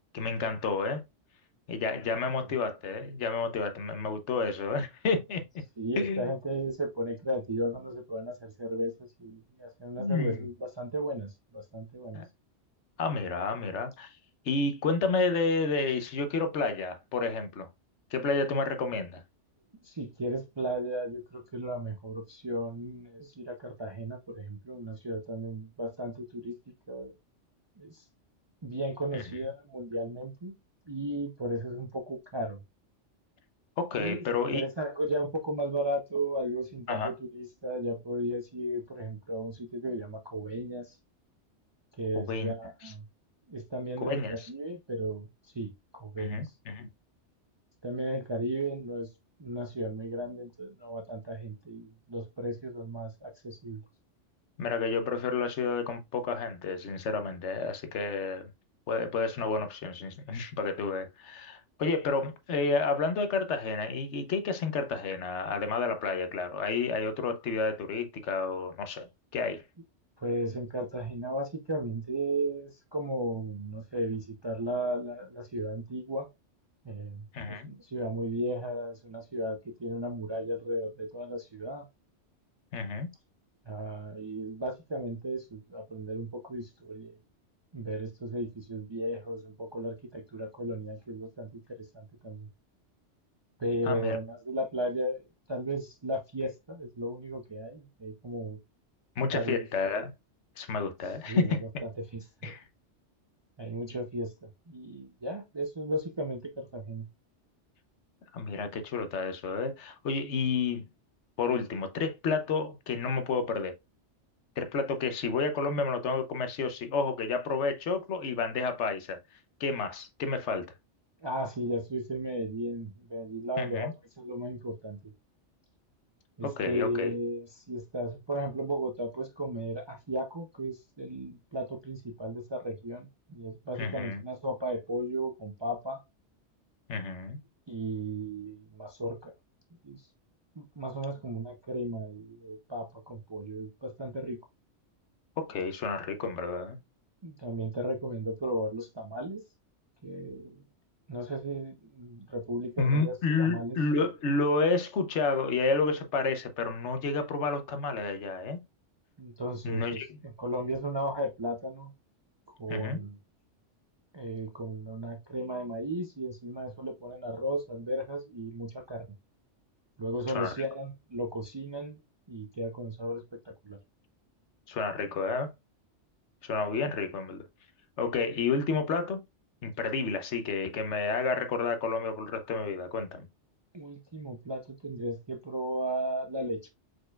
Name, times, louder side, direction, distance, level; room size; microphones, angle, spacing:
voice 1, 0.1-1.0 1.7-5.4 6.0-6.3 10.0-10.4 12.1-12.3 13.0-14.1 14.5-17.7 18.1-19.2 29.1-29.2 33.8-34.6 36.9-37.1 42.1-42.5 42.8-42.9 44.0-44.5 46.2-46.9 54.6-58.5 58.9-69.1 69.3-69.6 77.3-77.7 82.7-83.1 93.8-94.2 99.2-100.1 100.6-101.6 102.4-102.6 108.3-110.8 111.4-113.7 114.6-119.2 119.6-120.6 123.6-123.9 126.4-127.1 133.8-134.2 136.9-137.4 145.4-146.8 152.8-158.6 159.6-160.2 162.7-163.0 170.3-170.5 174.7-175.5 176.4-177.4 178.0-179.2 179.6-183.3, left 4 dB, 75° left, 1.1 m, -30 dB
voice 2, 5.8-12.2 19.8-26.6 26.9-27.1 27.8-28.0 28.6-30.5 30.9-32.6 33.9-34.2 34.5-41.0 42.0-43.1 43.5-45.3 45.5-46.5 47.8-49.1 49.4-53.8 70.2-76.3 76.8-81.9 83.7-87.1 87.7-92.5 93.6-98.6 99.2-99.7 101.3-101.6 101.8-102.5 103.6-107.1 121.2-125.0 126.4-136.0 137.7-139.3 139.8-140.0 140.6-144.4 147.2-149.4 150.0-150.6 151.1-153.8 159.2-161.9 162.6-163.2 164.1-169.1 170.0-172.0 172.3-173.8 183.7-186.7, right 1 dB, 35° right, 0.4 m, -35 dB
4.7 x 4.3 x 2.3 m
omnidirectional pair, 1.2 m